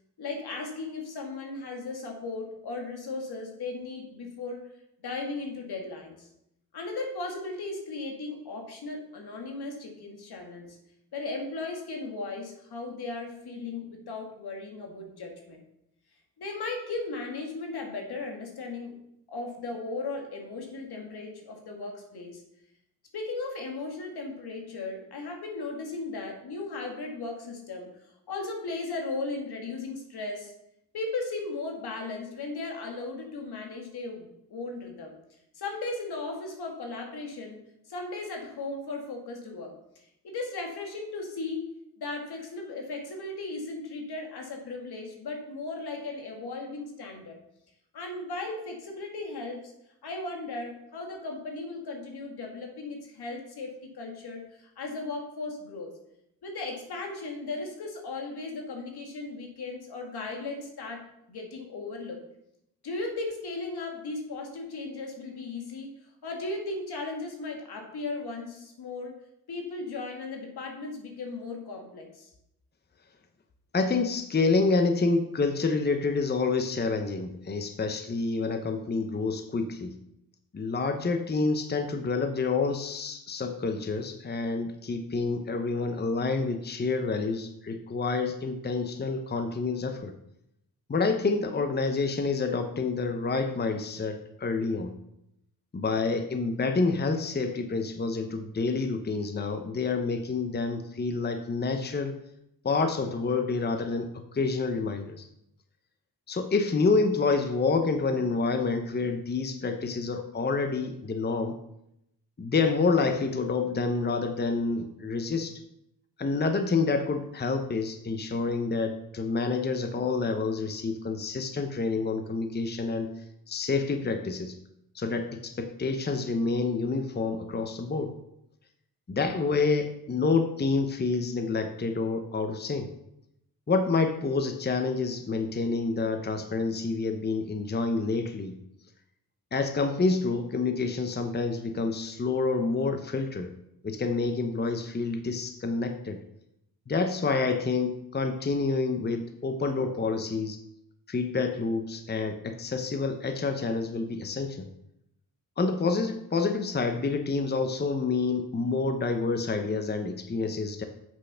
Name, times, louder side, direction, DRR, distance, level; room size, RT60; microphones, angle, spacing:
voice 1, 0.2-4.6 5.0-6.3 6.7-10.8 11.1-15.6 16.4-19.0 19.3-22.4 23.1-27.9 28.3-30.5 30.9-35.1 35.5-37.6 37.9-39.7 40.2-47.4 47.9-49.6 50.0-55.9 56.4-62.2 62.8-65.9 66.2-69.1 69.5-72.3, left 3 dB, 80° left, 2 dB, 2.3 m, -36 dB
voice 2, 73.7-80.0 80.5-90.1 90.9-94.9 95.7-102.1 102.6-105.3 106.3-111.5 112.4-115.5 116.2-123.1 123.5-124.5 124.9-128.1 129.1-132.9 133.7-138.6 139.5-143.5 143.8-146.2 146.9-150.6 151.1-154.7 155.6-160.8, left 4 dB, 25° left, 7 dB, 0.8 m, -28 dB
8.1 x 6.8 x 5.6 m, 0.79 s
wide cardioid pair, 105°, 38 cm